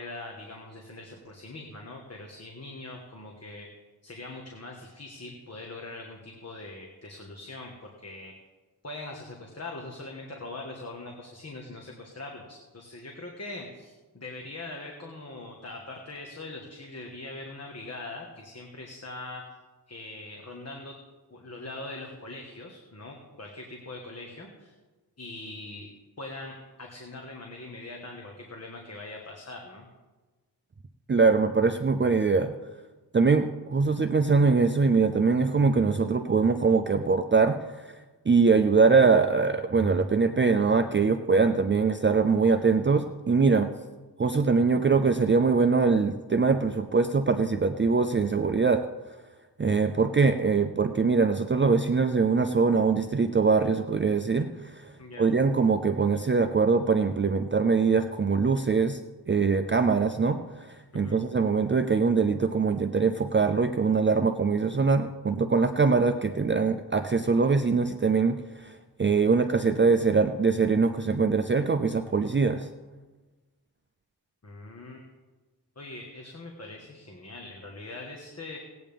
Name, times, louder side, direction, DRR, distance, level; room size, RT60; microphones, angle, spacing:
voice 1, 0.0-3.7 4.0-8.3 8.8-19.4 19.9-20.9 21.3-24.7 25.2-25.9 26.2-29.9 55.0-55.3 60.9-61.2 74.4-75.1 75.8-78.6, left 2 dB, 40° left, 0 dB, 1.6 m, -42 dB
voice 2, 31.1-32.5 33.1-37.9 38.3-43.7 44.2-48.8 49.6-54.9 55.2-59.0 59.3-72.7, right 4 dB, 30° right, 8 dB, 0.5 m, -23 dB
19.0 x 8.7 x 3.5 m, 1.2 s
wide cardioid pair, 105°, 40 cm